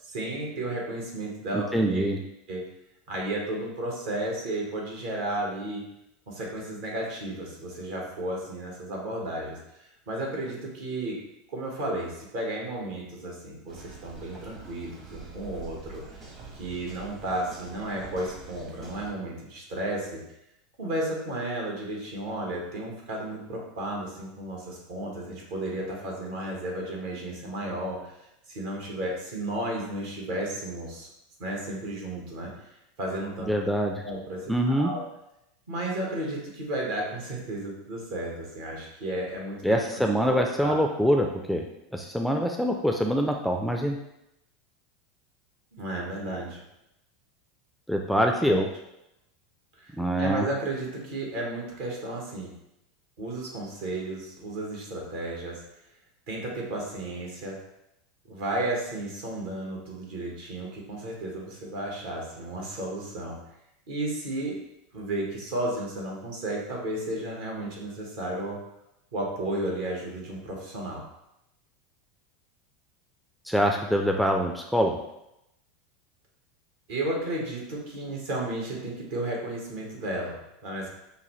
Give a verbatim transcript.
sem ter o reconhecimento dela Entendi. porque aí é todo um processo e aí pode gerar ali consequências negativas, se você já for assim nessas abordagens. Mas acredito que, como eu falei, se pegar em momentos assim, que vocês estão bem tranquilos um com o outro, que não tá assim, não é pós-compra, não é momento de estresse, conversa com ela direitinho, olha, tenho ficado muito preocupado assim com nossas contas, a gente poderia estar fazendo uma reserva de emergência maior, se não tiver, se nós não estivéssemos, né, sempre juntos, né, fazendo tantas Verdade. compras e Uhum. tal. Mas eu acredito que vai dar com certeza tudo certo, assim, acho que é, é muito Essa importante semana vai ser uma conversar. loucura, porque essa semana vai ser uma loucura, semana do Natal, imagina. Não é verdade, Prepare-se eu. verdade. É, mas eu É, acredito que é muito questão assim, usa os conselhos, usa as estratégias, tenta ter paciência, vai assim sondando tudo direitinho, que com certeza você vai achar assim uma solução. E se ver que sozinho você não consegue, talvez seja realmente necessário o apoio ali, a ajuda de um profissional. você acha que deve levar ela no psicólogo? Eu acredito que inicialmente tem que ter o reconhecimento dela, mas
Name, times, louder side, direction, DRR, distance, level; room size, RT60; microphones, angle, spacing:
voice 1, 0.0-2.0 2.5-2.6 3.1-5.8 6.3-9.6 10.1-11.2 11.5-20.2 20.8-28.2 28.5-31.1 31.4-33.5 34.0-35.0 35.7-40.8 45.8-46.6 48.4-48.6 49.8-52.5 53.2-55.6 56.3-57.6 58.3-63.4 63.9-64.6 64.9-68.6 69.1-71.0 76.9-80.9, right 1 dB, 60° right, -2 dB, 1.2 m, -33 dB
voice 2, 1.7-2.2 33.4-34.0 34.5-34.9 39.6-41.6 41.9-44.0 47.9-48.7 50.0-50.5 73.5-75.0, equal, ahead, 2 dB, 0.4 m, -24 dB
sound 1, 13.7-19.1, right 4 dB, 40° right, 1.3 m, -45 dB
5.5 x 2.2 x 3.0 m, 0.85 s
figure-of-eight pair, 80°, 0 cm